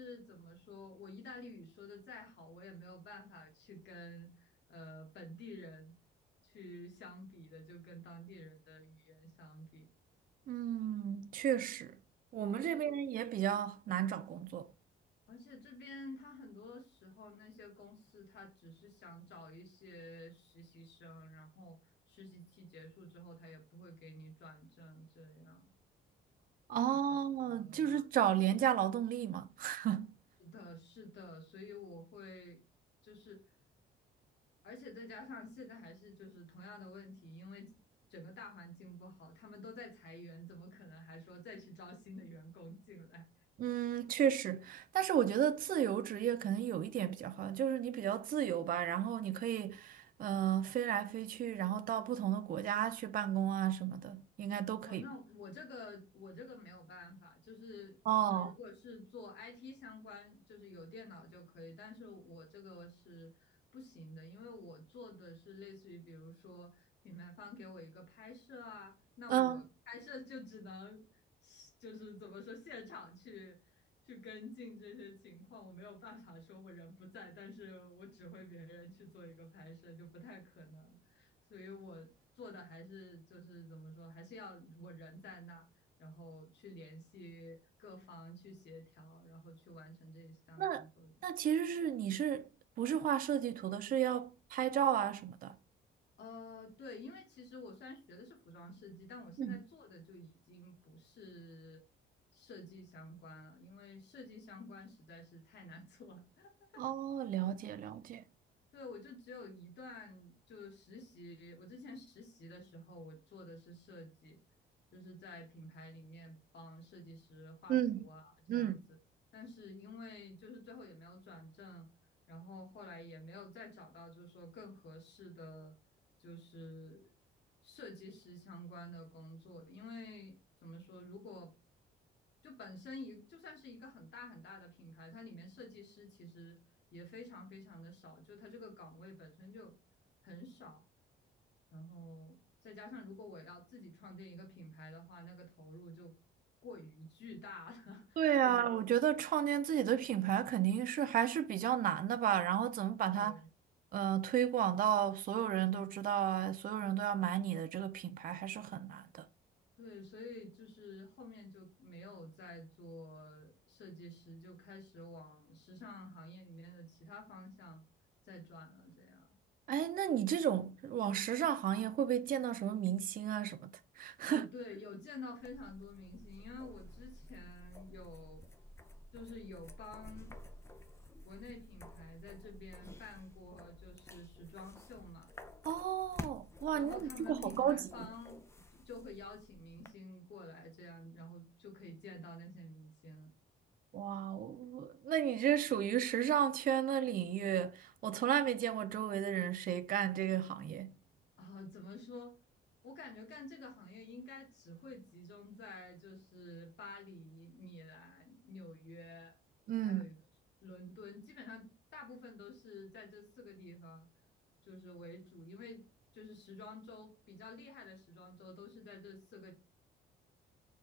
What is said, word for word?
是怎么说，我意大利语说的再好，我也没有办法去跟呃本地人去相比的，就跟当地人的语言相比。嗯，确实，我们这边也比较难找工作。而且这边他很多时候那些公司他只是想找一些实习生，然后实习期结束之后，他也不会给你转正，这样就很哦，就是找廉价劳动力嘛。是的，是的，所以我会就是，而且再加上现在还是就是同样的问题，因为整个大环境不好，他们都在裁员，怎么可能还说再去招新的员工进来？嗯，确实，但是我觉得自由职业可能有一点比较好，就是你比较自由吧，然后你可以，嗯、飞来飞去，然后到不同的国家去办公啊什么的，应该都可哦，以。那我这个我这个没有办法，就是就是如哦，果是做 I T 相关，就是有电脑就可以，但是我这个是不行的，因为我做的是类似于比如说品牌方给我一个拍摄啊，那我嗯，拍摄就只能就是怎么说现场去去跟进这些情况，我没有办法说我人不在，但是我指挥别人去做一个拍摄，就不太可能。所以我做的还是就是怎么说，还是要我人在那，然后去联系各方去协调，然后去完成这一项工那作。那其实是你是不是画设计图的，是要拍照啊什么的。呃，对，因为其实我虽然学的是服装设计，但我现在嗯。做的就已经不是设计相关了，因为设计相关实在是太难做了。哦，了解了解。对，我就只有一段就实习，我之前实习的时候，我做的是设计，就是在品牌里面帮设计师画图嗯啊这样嗯。子。但是因为就是最后也没有转正，然后后来也没有再找到就是说更合适的就是设计师相关的工作，因为怎么说，如果就本身一就算是一个很大很大的品牌，它里面设计师其实也非常非常的少，就它这个岗位本身就很少，然后再加上如果我要自己创建一个品牌的话，那个投入就过于巨大了，对啊，我觉得创建自己的品牌肯定是还是比较难的吧，然后怎么把它，对。呃，推广到所有人都知道啊，所有人都要买你的这个品牌，还是很难的。对，所以就是后面就没有再做设计师，就开始往时尚行业里面的其他方向再转了，这样。哎，那你这种往时尚行业会不会见到什么明星啊什么的？哦，对，有见到非常多明星，因为我之前有就是有帮国内品牌在这边办过就是时装秀嘛，哦，哇，然后他那你这个们品牌好高级。方就会邀请明星过来，这样然后就可以见到那些明星。哇，我我那你这属于时尚圈的领域，我从来没见过周围的人谁干这个行业。啊，怎么说？我感觉干这个行业应该只会集中在就是巴黎、米兰、纽约，还有一嗯。个伦敦，基本上大部分都是在这四个地方就是为主，因为就是时装周比较厉害的时装周都是在这四个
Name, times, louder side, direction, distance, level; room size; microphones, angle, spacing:
voice 1, 0.0-6.0 6.4-9.9 12.7-13.0 15.3-21.8 22.1-25.7 26.9-28.0 30.4-32.6 33.0-33.4 34.6-37.7 38.1-43.3 54.8-71.0 71.4-73.6 74.0-82.1 82.3-85.7 86.0-91.1 96.2-101.8 102.3-106.8 108.7-114.4 114.9-119.0 119.3-121.9 122.3-125.7 126.2-127.1 127.6-130.3 130.6-131.5 132.4-136.6 136.9-139.7 140.2-140.8 141.7-146.1 146.6-148.7 153.1-153.5 159.8-167.8 168.2-169.3 174.3-178.4 179.1-180.4 181.2-185.3 186.7-188.4 188.7-193.3 201.4-202.4 202.8-209.3 209.8-210.2 210.6-214.1 214.6-215.8 216.1-219.5, left 2 dB, 60° left, 1.5 m, -51 dB
voice 2, 10.5-12.0 12.3-14.7 26.7-30.1 43.6-55.0 58.1-58.5 69.3-69.6 90.6-90.9 91.2-92.5 92.8-95.6 99.4-99.6 106.8-108.2 117.7-118.0 118.5-118.8 148.2-153.4 153.9-159.3 169.7-174.5 185.6-187.8 193.9-200.9 209.7-210.0, right 10 dB, 45° right, 0.4 m, -33 dB
sound 1, 175.4-189.9, left 2 dB, 15° left, 0.5 m, -52 dB
4.4 x 2.3 x 4.4 m
cardioid pair, 90°, 20 cm